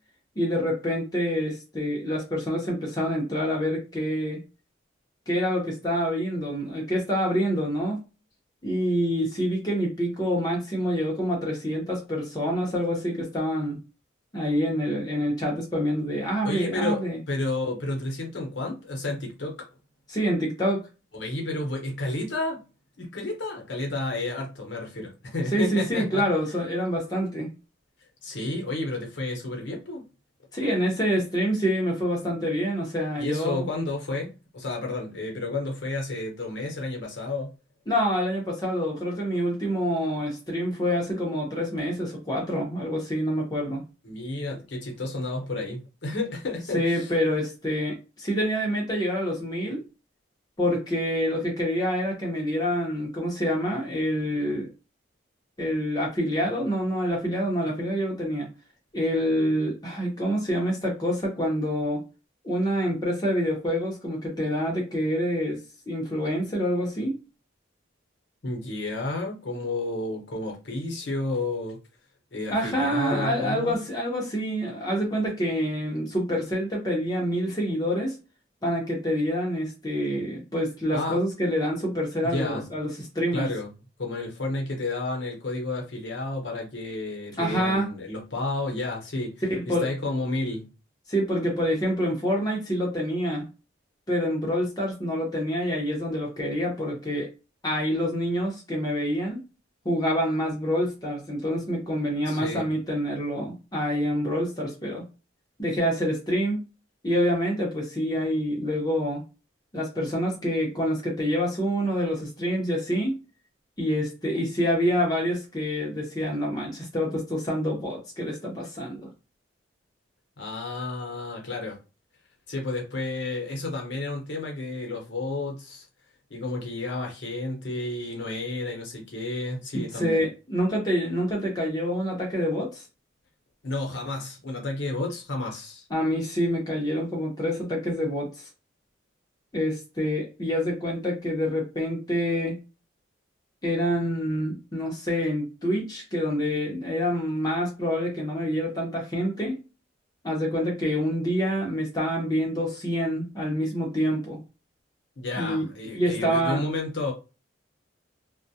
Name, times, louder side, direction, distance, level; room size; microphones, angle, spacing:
voice 1, 0.4-4.4 5.3-8.0 8.6-13.8 14.3-17.2 20.1-20.8 25.5-27.5 30.5-33.7 37.9-43.8 46.7-49.8 50.6-54.7 55.6-58.5 58.9-62.0 62.4-65.6 65.9-67.2 72.5-78.2 78.6-83.5 87.4-87.9 89.5-89.9 91.1-93.5 94.1-97.3 97.6-99.4 99.8-105.0 105.6-106.6 107.0-109.2 109.7-113.1 113.8-119.1 129.7-132.8 135.9-138.5 139.5-142.6 143.6-149.6 150.2-154.4 155.4-155.7 155.9-156.6, equal, 20° left, 0.6 m, -27 dB
voice 2, 16.4-17.0 17.3-19.6 21.1-22.6 23.0-26.2 28.2-30.0 33.2-37.5 44.0-47.1 68.4-71.8 72.3-73.8 80.9-81.2 82.2-82.7 83.3-83.7 84.0-89.3 89.7-90.7 102.3-102.7 120.4-121.8 122.5-125.8 126.3-130.2 133.6-135.9 155.2-157.1, left 2 dB, 65° left, 0.8 m, -31 dB
2.3 x 2.1 x 2.7 m
head